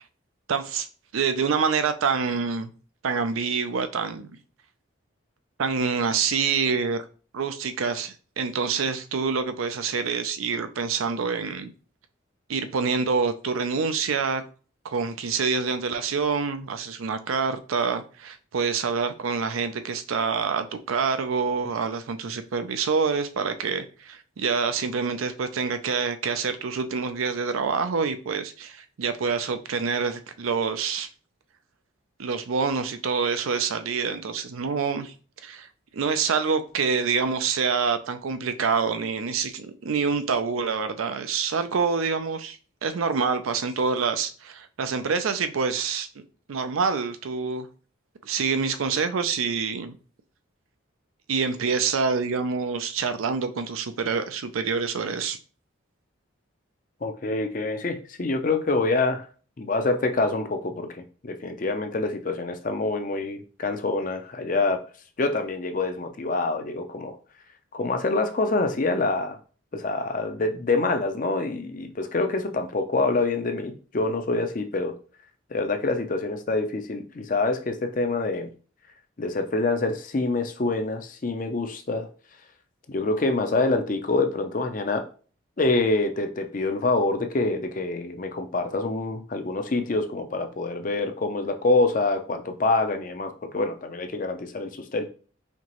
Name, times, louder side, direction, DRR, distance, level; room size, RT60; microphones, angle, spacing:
voice 1, 0.5-0.9 1.1-2.7 3.0-4.4 5.6-7.0 7.3-11.7 12.5-14.4 14.8-31.1 32.2-35.1 35.4-46.1 46.5-47.7 48.2-50.0 51.3-55.4, right 5 dB, 85° right, 9 dB, 0.5 m, -26 dB
voice 2, 57.0-59.3 59.6-64.8 65.2-67.2 67.7-69.4 69.7-74.9 75.5-78.5 79.2-82.1 82.9-85.0 85.6-95.1, left 3 dB, 40° left, 6 dB, 0.5 m, -26 dB
4.3 x 2.9 x 3.0 m, 0.38 s
head